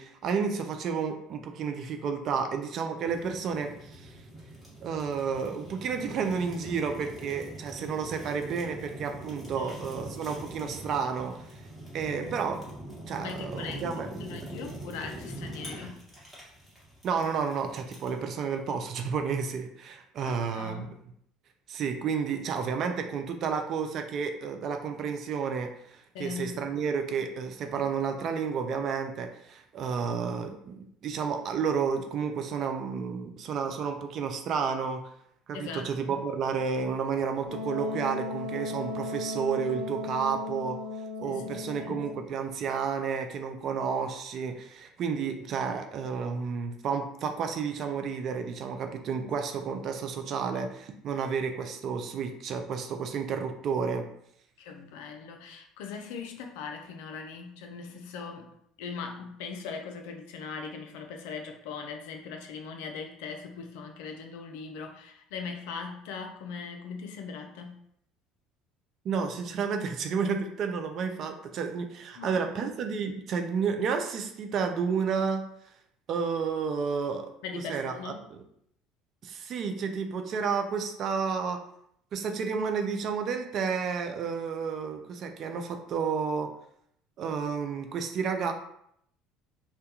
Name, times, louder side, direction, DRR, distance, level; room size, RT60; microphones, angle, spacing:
voice 1, 0.0-4.2 4.8-11.6 11.9-12.7 13.1-14.2 17.0-20.9 21.7-35.0 35.5-40.8 41.2-54.1 69.0-75.4 76.1-77.3 77.7-78.4 79.2-81.6 82.1-86.5 87.2-88.5, right 6 dB, 50° right, 5 dB, 0.3 m, -31 dB
Fire, 3.0-18.2, right 1 dB, 15° right, 1.2 m, -43 dB
voice 2, 13.2-16.0 20.2-20.9 26.1-26.7 35.5-36.2 41.2-42.0 49.2-49.3 54.6-58.5 58.8-67.8 72.2-72.4 77.4-78.2, left 5 dB, 65° left, 4 dB, 0.3 m, -40 dB
Wind instrument woodwind instrument, 37.5-42.3, left 2 dB, 80° right, 1.1 m, -36 dB
2.2 x 2.1 x 2.7 m, 0.72 s
hypercardioid pair, 65°, 0 cm